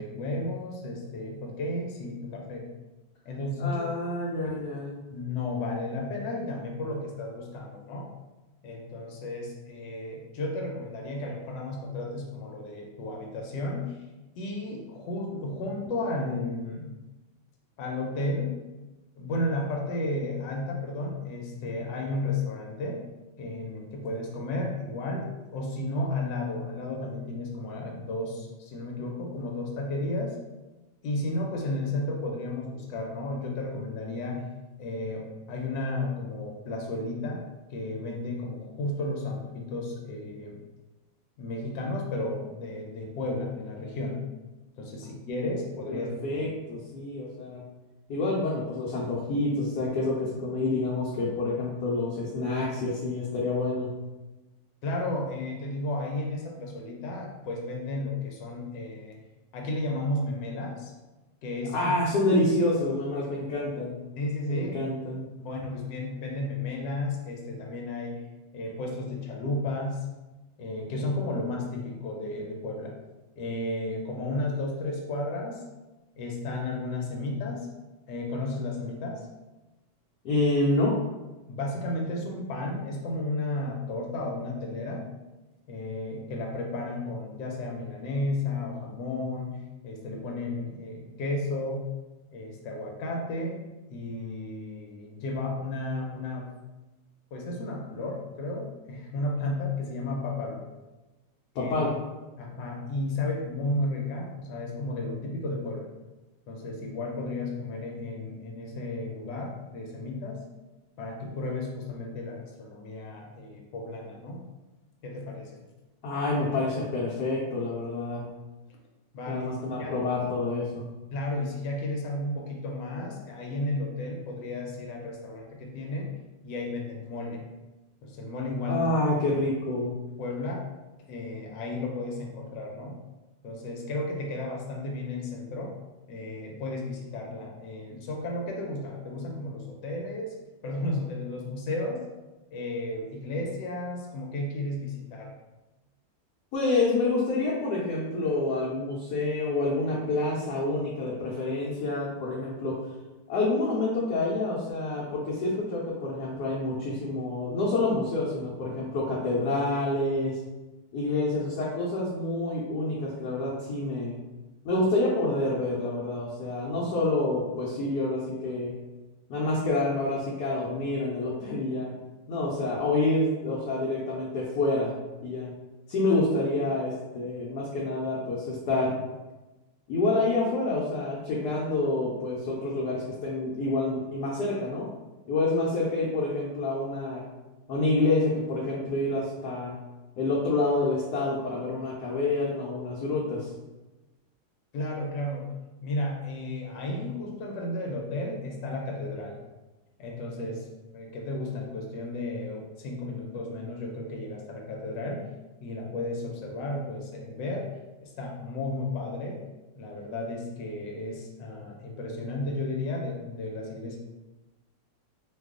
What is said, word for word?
huevos, este, hot cakes y tu café. Entonces yo, Ah, ya, ya. no vale la pena y también por lo que estás buscando, ¿no? Entonces, eh, yo te recomendaría que a lo mejor nada más contrates como lo de tu habitación y ju- junto al, al hotel, bueno, en la parte alta, perdón, este, hay un restaurante en el que puedes comer igual, o si no, al lado, al lado también tienes como ah, dos, si no me equivoco, como dos taquerías y si no, pues en el centro podríamos buscar, ¿no? Yo te recomendaría, eh, hay una como plazuelita que vende como justo los antojitos eh, mexicanos, pero de, de Puebla, de la región. Entonces, si quieres, podrías... Perfecto, sí, o sea, igual, bueno, pues los antojitos, o sea, qué es lo que se come ahí, digamos que, por ejemplo, los snacks y así, estaría bueno. Claro, eh, te digo, ahí en esa plazuelita, pues venden lo que son, eh, aquí le llamamos memelas, que es... Ah, son deliciosos, mamás, me encantan, Sí, sí, me sí. encantan. Bueno, pues bien, venden memelas, este, también hay eh, puestos de chalupas, eh, que son como lo más típico de, de Puebla. Eh, como a unas dos, tres cuadras están algunas semitas. Eh, ¿conoces las semitas? Eh, ¿no? Básicamente es un pan, es como una torta o una telera eh, que la preparan con ya sea milanesa o jamón, este, le ponen eh, queso, este, aguacate y lleva una, una, pues es una flor, creo, una planta que se llama pápalo, que, Papalo. ajá, y sabe muy, muy rica, o sea, es como de lo típico de Puebla. Entonces, igual podrías comer en, en ese lugar de semitas para que pruebes justamente la gastronomía eh, poblana, ¿no? ¿Qué te parece? Ay, me parece perfecto, la verdad. Va, Ya y más que si nada ya, probar todo eso. claro, y si ya quieres algo un poquito más, ahí en el hotel podrías ir al restaurante que tienen y ahí venden mole. Entonces el mole igual Ay, qué típico rico. de Puebla, eh, ahí lo puedes encontrar, ¿no? Entonces creo que te queda bastante bien el centro. Eh, puedes visitarla. El Zócalo, ¿qué te gusta? ¿Te gustan como los hoteles? Perdón, los hoteles, los museos, eh, iglesias, como qué quieres visitar? Pues me gustaría, por ejemplo, algún museo o alguna plaza única de preferencia, por ejemplo, algún monumento que haya, o sea, porque sí he escuchado que, por ejemplo, hay muchísimo, no solo museos, sino, por ejemplo, catedrales, iglesias, o sea, cosas muy únicas que la verdad sí me, me gustaría poder ver, la verdad, o sea, no solo, pues sí, ahora sí que nada más quedarme ahora sí que a dormir en el hotel y ya, no, o sea, o ir, o sea, directamente fuera y ya. Sí me gustaría, este, más que nada, pues estar igual ahí afuera, o sea, checando pues otros lugares que estén igual y más cerca, ¿no? Igual es más cerca ir, por ejemplo, a una, a una iglesia que, por ejemplo, ir hasta el otro lado del estado para ver una caverna o unas grutas. Claro, claro. Mira, eh, ahí justo enfrente del hotel está la catedral. Entonces, eh, ¿qué te gusta? En cuestión de cinco minutos menos, yo creo que llega hasta la catedral y la puedes observar o puedes eh, ver. Está muy, muy padre. La verdad es que es ah, impresionante, yo diría, de, de las iglesias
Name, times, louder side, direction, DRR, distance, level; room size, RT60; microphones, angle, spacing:
voice 1, 0.0-2.6 3.3-3.9 4.4-4.6 5.1-8.1 8.6-13.9 14.4-16.9 17.8-18.5 19.2-23.0 23.4-30.3 31.0-34.4 34.8-40.6 41.4-44.2 44.8-46.1 46.3-46.4 54.8-59.2 59.5-60.9 61.4-61.9 64.2-64.7 65.4-68.2 68.5-70.1 70.6-72.9 73.4-75.6 76.2-77.6 78.1-79.3 81.5-85.0 85.7-89.6 89.8-91.9 92.3-93.6 93.9-96.5 97.3-100.6 101.5-101.8 102.4-105.9 106.5-110.4 111.0-114.4 115.0-115.5 119.1-119.5 119.8-119.9 121.1-126.1 126.4-127.5 128.0-128.8 130.2-130.6 131.1-133.0 133.4-135.7 136.1-140.3 140.6-142.0 142.5-145.3 194.7-195.5 195.8-199.4 200.0-200.7 200.9-205.2 205.6-207.7 208.0-209.4 209.8-214.0, left 2 dB, 85° left, 0 dB, 1.3 m, -33 dB
voice 2, 3.6-5.0 45.9-47.6 48.1-53.9 61.7-64.0 64.5-65.2 80.2-81.0 101.5-102.0 116.0-118.3 119.3-120.9 128.7-129.9 146.5-152.8 153.3-160.4 160.9-164.1 164.6-168.7 169.3-171.9 172.3-174.9 175.2-175.5 175.9-179.0 179.9-184.9 185.3-187.2 187.7-189.7 190.2-193.5, left 2 dB, 70° left, -5 dB, 1.1 m, -28 dB
2.9 x 2.3 x 3.5 m, 1.1 s
omnidirectional pair, 1.9 m